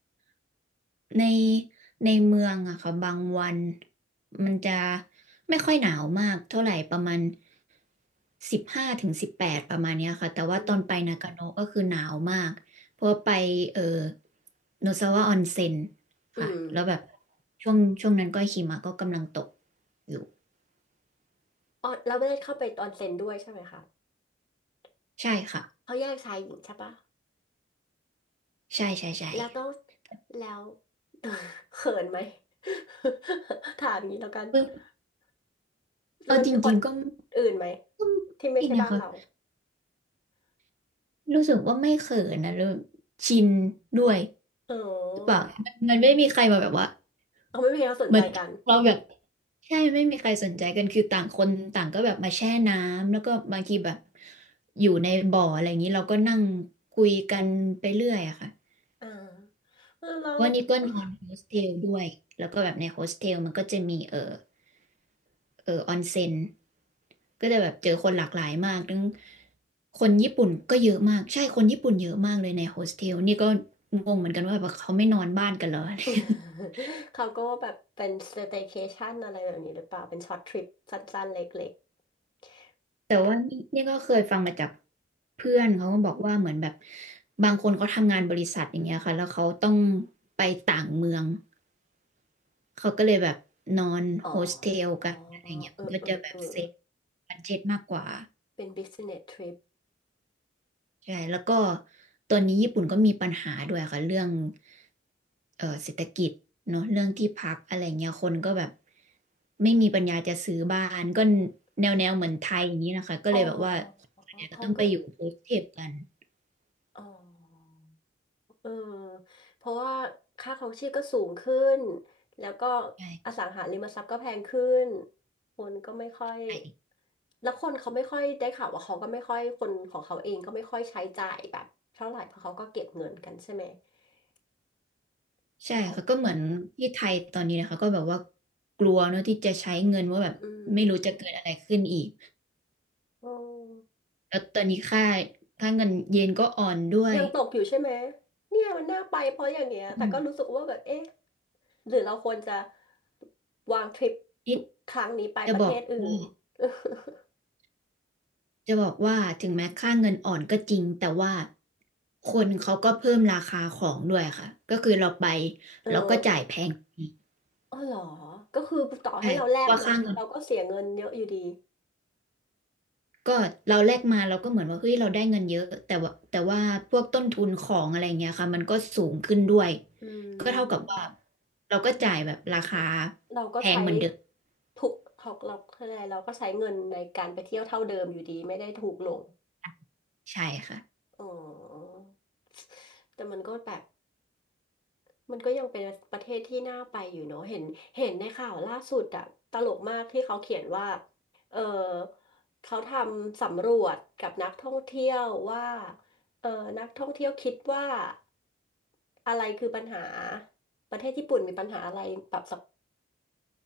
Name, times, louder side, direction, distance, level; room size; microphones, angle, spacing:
voice 1, 1.1-1.6 2.0-3.7 4.3-5.0 5.5-7.3 8.4-12.5 13.0-14.1 14.8-15.9 16.4-17.0 17.6-19.5 20.1-20.2 25.2-25.6 28.7-29.5 34.5-34.7 36.3-37.0 38.0-38.2 38.6-39.0 41.3-42.8 43.2-44.3 45.3-46.9 48.1-48.2 48.7-49.0 49.7-54.4 54.8-56.6 57.0-58.5 60.4-64.4 65.7-66.5 67.4-69.4 70.0-73.6 73.9-76.2 76.7-76.9 83.1-84.7 85.4-90.1 90.4-91.4 92.8-93.3 93.7-95.1 95.5-96.7 97.4-98.3 101.1-101.8 102.3-104.5 105.6-106.3 106.7-108.7 109.6-111.5 111.8-113.8 114.4-116.0 123.0-123.1 126.5-126.6 135.6-138.2 138.8-140.3 140.7-142.1 144.3-145.3 145.6-147.3 150.0-150.2 154.5-154.6 155.5-155.7 156.0-156.3 158.7-161.5 162.2-167.1 169.2-169.4 169.7-170.1 173.3-179.8 180.4-181.1 181.7-183.1 183.6-184.1 190.3-190.8, right 1 dB, 40° right, 0.9 m, -25 dB
voice 2, 16.4-16.8 21.8-23.8 25.9-27.0 29.3-29.7 30.3-30.7 31.2-32.4 32.6-34.5 36.2-36.8 37.3-37.8 38.4-39.2 44.7-45.3 47.5-48.6 59.0-59.5 59.8-60.5 76.1-81.7 82.4-82.7 94.2-94.6 95.0-96.7 98.6-99.5 113.3-113.9 114.3-114.9 116.9-117.9 118.6-120.1 120.4-122.0 122.4-122.9 123.2-125.0 125.6-126.6 127.4-131.6 132.0-133.7 135.8-136.0 140.4-140.8 143.2-143.8 147.1-148.1 148.5-151.1 151.9-152.6 153.7-154.1 154.9-156.3 156.6-157.2 165.8-166.2 167.7-169.9 170.2-171.5 180.0-181.1 183.3-184.0 184.8-189.2 191.2-192.1 192.7-193.8 195.3-201.0 201.5-202.1 202.6-206.0 206.4-208.1 209.3-210.4 210.9-212.6, left 2 dB, 25° left, 1.3 m, -32 dB
8.0 x 5.1 x 2.8 m
head